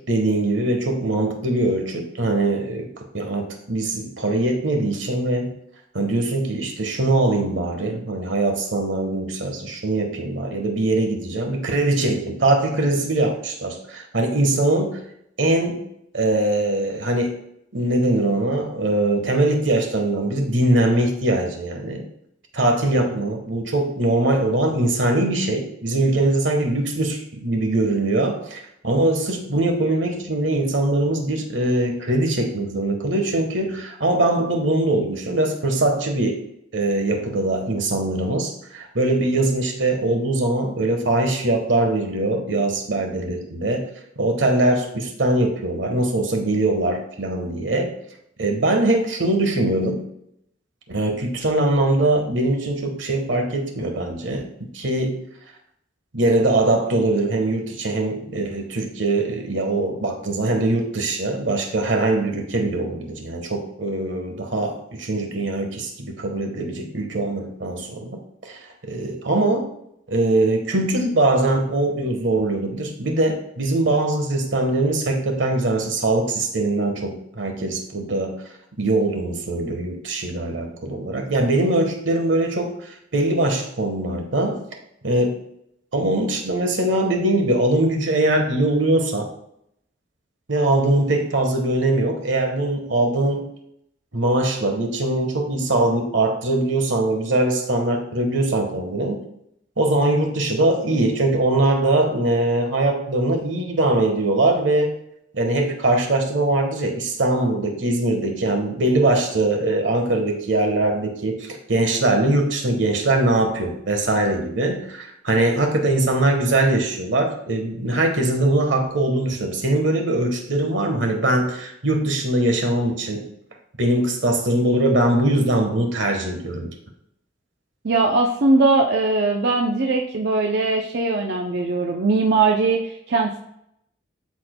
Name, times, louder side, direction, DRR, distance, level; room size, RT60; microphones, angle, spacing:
voice 1, 0.0-5.5 5.9-15.0 15.4-15.8 16.1-17.4 17.7-22.0 22.5-36.4 36.7-43.9 44.2-47.9 48.4-50.1 50.9-55.2 56.1-69.7 70.1-78.4 78.8-84.6 85.0-85.4 85.9-89.3 90.5-93.5 94.1-99.2 99.8-104.9 105.3-123.3 123.8-126.7, right 2 dB, 90° right, 3 dB, 1.3 m, -22 dB
voice 2, 127.8-133.4, right 3 dB, 60° right, 1 dB, 0.5 m, -20 dB
13.0 x 4.3 x 2.2 m, 0.75 s
head